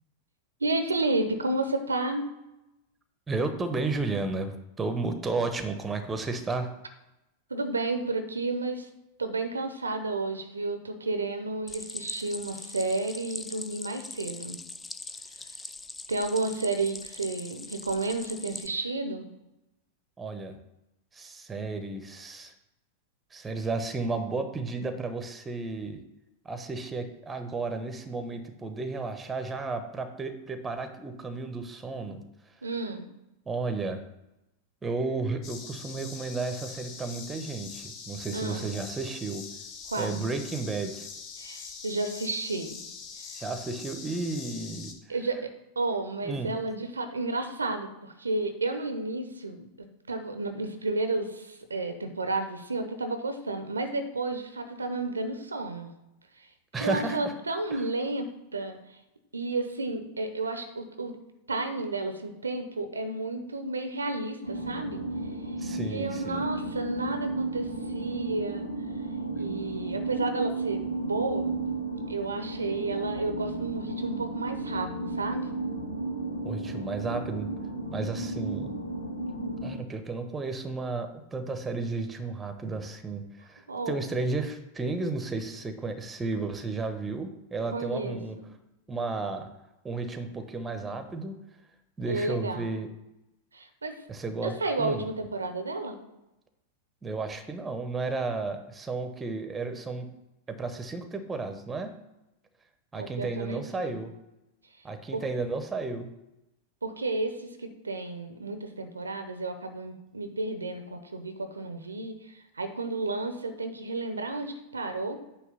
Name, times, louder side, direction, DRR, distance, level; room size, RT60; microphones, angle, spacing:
voice 1, 0.6-2.3 7.5-8.9 9.2-14.6 16.1-19.3 32.6-33.1 38.3-38.8 39.9-40.2 41.4-42.8 43.2-43.3 45.1-49.7 50.1-55.9 56.4-56.5 56.8-59.0 59.3-61.2 61.5-65.0 65.8-68.7 69.3-71.6 72.1-75.5 83.7-84.0 87.7-88.5 92.1-92.8 93.5-94.0 94.4-96.0 102.9-104.0 105.1-105.2 106.8-115.2, right 2 dB, 75° right, 7 dB, 0.9 m, -32 dB
voice 2, 3.3-6.7 20.2-20.5 21.1-22.5 23.3-26.0 26.4-32.2 33.5-34.0 34.8-39.4 40.0-41.1 43.3-44.9 46.2-46.5 56.7-57.2 65.6-66.5 76.4-77.5 77.9-78.7 79.6-88.4 88.9-89.5 89.8-91.3 92.0-92.9 94.1-95.1 97.0-100.1 100.5-101.9 102.9-104.1 104.8-106.1, right 3 dB, 15° right, 7 dB, 1.1 m, -33 dB
Stream, 11.7-18.7, left 3 dB, 10° left, 0.5 m, -41 dB
sound 1, 35.4-44.9, left 5 dB, 35° left, 1.3 m, -43 dB
sound 2, 64.4-79.8, right 2 dB, 80° left, 1.8 m, -33 dB
9.5 x 3.2 x 6.7 m, 0.92 s
figure-of-eight pair, 90°, 0 cm